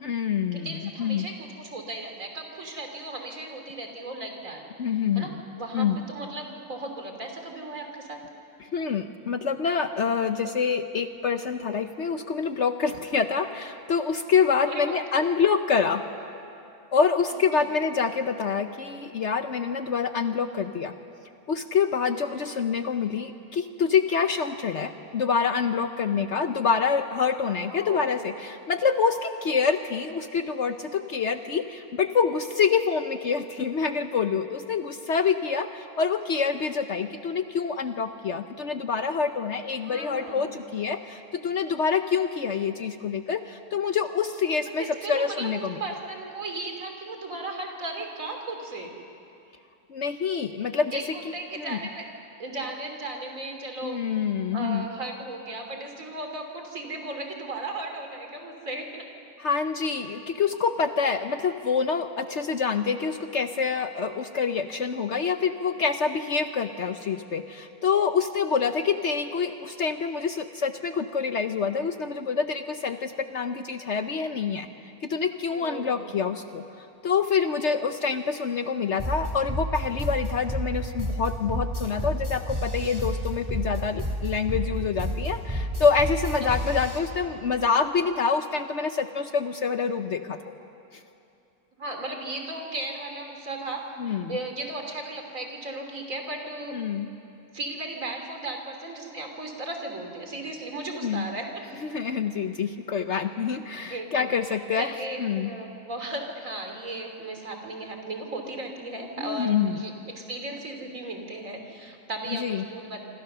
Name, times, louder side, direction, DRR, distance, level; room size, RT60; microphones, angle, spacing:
voice 1, 0.0-0.7 1.0-1.3 4.8-5.3 5.7-6.0 8.6-16.0 16.9-20.9 21.5-45.8 49.9-51.0 51.6-51.8 53.8-54.9 59.4-74.7 75.0-76.6 77.0-90.4 90.9-91.0 94.0-94.3 96.7-97.1 101.0-101.2 101.8-104.9 105.2-105.5 109.2-109.8 112.4-112.6, left 6 dB, 55° left, 8 dB, 1.0 m, -26 dB
voice 2, 0.5-4.6 5.1-8.2 14.7-15.0 17.3-17.7 22.2-22.3 27.7-28.2 39.8-40.5 44.8-48.9 50.9-52.1 52.4-54.0 54.5-59.0 68.6-68.8 75.5-76.2 86.4-86.8 91.8-96.8 97.5-101.7 103.8-104.3 104.8-113.1, right 2 dB, 55° right, 3 dB, 3.4 m, -36 dB
sound 1, 79.0-87.0, equal, 15° right, 3.5 m, -30 dB
26.0 x 26.0 x 6.8 m, 2.7 s
omnidirectional pair, 1.6 m